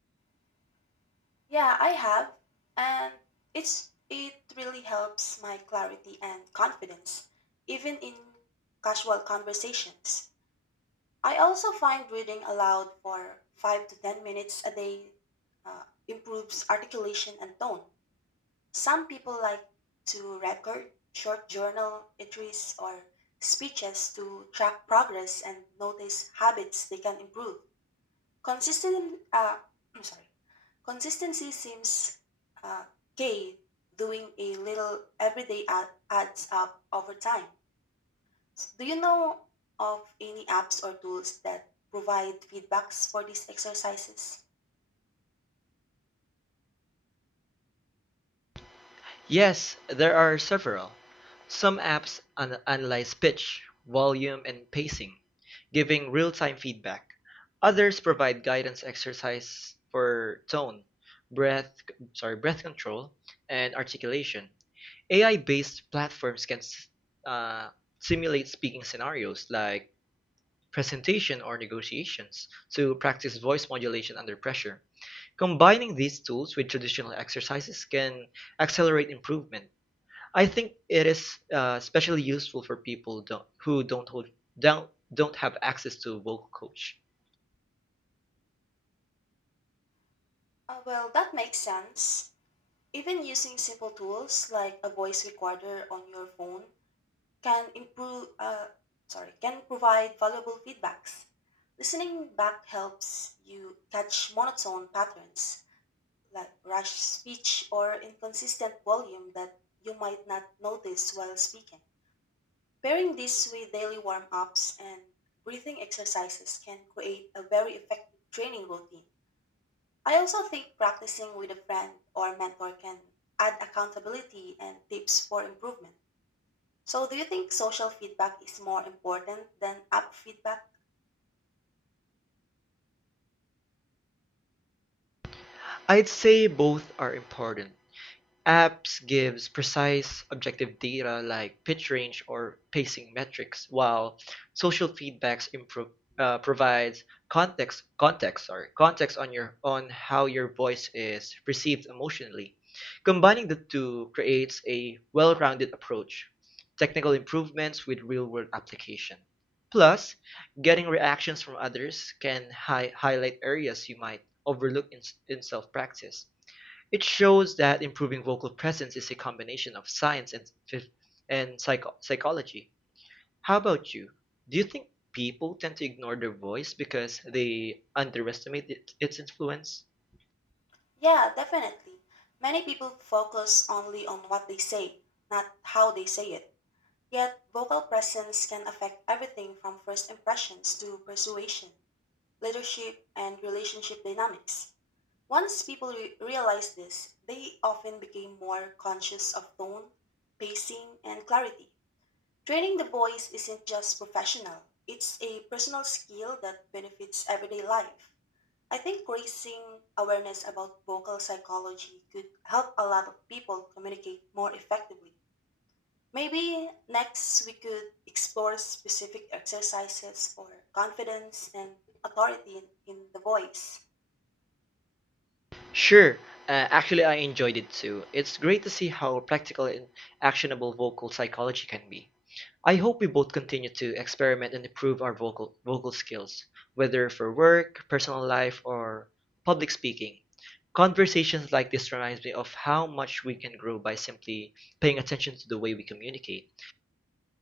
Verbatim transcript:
Yeah, I have, and it's it really helps my clarity and confidence, even in casual conversations. I also find reading aloud for five to ten minutes a day uh, improves articulation and tone. Some people like to record short journal entries or speeches to track progress and notice habits they can improve. Consistent, uh, I'm sorry, consistency seems uh, key. Doing a little everyday ad- adds up over time. Do you know of any apps or tools that provide feedbacks for these exercises? Yes, there are several. Some apps an- analyze pitch, volume, and pacing, giving real-time feedback. Others provide guidance exercise for tone, breath, sorry, breath control, and articulation. A I-based platforms can s- uh, simulate speaking scenarios like presentation or negotiations to practice voice modulation under pressure. Combining these tools with traditional exercises can accelerate improvement. I think it is uh, especially useful for people who don't, who don't hold don't don't have access to a vocal coach. Uh, well, that makes sense. Even using simple tools like a voice recorder on your phone can improve uh, sorry can provide valuable feedbacks. Listening back helps you catch monotone patterns like rush speech or inconsistent volume that you might not notice while speaking. Pairing this with daily warm-ups and breathing exercises can create a very effective training routine. I also think practicing with a friend or mentor can add accountability and tips for improvement. So, do you think social feedback is more important than app feedback? I'd say both are important. Apps gives precise objective data like pitch range or pacing metrics, while social feedbacks improve uh, provides context context sorry context on your on how your voice is perceived emotionally. Combining the two creates a well-rounded approach, technical improvements with real-world application. Plus, getting reactions from others can hi- highlight areas you might overlook in, in self-practice. It shows that improving vocal presence is a combination of science and, phys- and psycho- psychology. How about you? Do you think people tend to ignore their voice because they underestimate it, its influence? Yeah, definitely. Many people focus only on what they say, not how they say it. Yet, vocal presence can affect everything from first impressions to persuasion, leadership, and relationship dynamics. Once people re- realize this, they often became more conscious of tone, pacing, and clarity. Training the voice isn't just professional, it's a personal skill that benefits everyday life. I think raising awareness about vocal psychology could help a lot of people communicate more effectively. Maybe next we could explore specific exercises for confidence and authority in, in the voice. Sure. Uh, actually, I enjoyed it too. It's great to see how practical and actionable vocal psychology can be. I hope we both continue to experiment and improve our vocal vocal skills, whether for work, personal life, or public speaking. Conversations like this reminds me of how much we can grow by simply paying attention to the way we communicate.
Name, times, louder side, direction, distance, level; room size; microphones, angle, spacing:
voice 1, 1.5-2.3 2.8-3.2 3.5-3.8 4.1-4.3 4.6-7.2 7.7-8.4 8.8-10.2 11.2-15.1 15.6-17.8 18.7-19.6 20.1-20.8 21.1-22.0 22.3-23.0 23.4-27.5 28.4-29.6 29.9-30.2 30.9-32.1 32.6-32.8 33.2-33.5 34.0-37.5 38.6-39.4 39.8-41.6 41.9-44.4 90.7-92.2 92.9-96.7 97.4-98.7 99.1-101.2 101.8-105.6 106.3-109.5 109.8-111.6 112.8-115.0 115.5-117.8 118.3-119.0 120.0-123.0 123.4-125.9 126.9-130.6 181.0-184.9 185.3-186.4 187.1-191.7 192.4-194.6 195.3-199.9 200.4-201.5 202.5-204.6 204.9-207.9 208.7-211.9 212.1-214.8 216.1-217.8 218.1-221.7 222.2-223.8, left 3 dB, 20° left, 0.9 m, -31 dB
voice 2, 49.0-55.1 55.5-57.0 57.6-60.8 61.3-61.7 62.1-63.1 63.5-64.5 64.8-66.8 67.2-67.7 68.0-69.8 70.7-74.8 75.0-79.6 80.1-84.2 84.6-86.4 86.8-86.9 135.2-137.7 137.9-138.1 138.5-145.9 146.2-147.0 147.3-152.5 152.7-156.3 156.8-159.2 159.7-164.2 164.5-166.2 166.6-170.4 170.7-170.8 171.3-172.6 173.4-174.1 174.5-174.8 175.1-179.8 225.5-232.0 232.3-236.4 236.8-239.0 239.5-240.1 240.4-244.5 244.8-246.7, equal, ahead, 0.4 m, -28 dB
10.5 x 5.3 x 3.7 m
head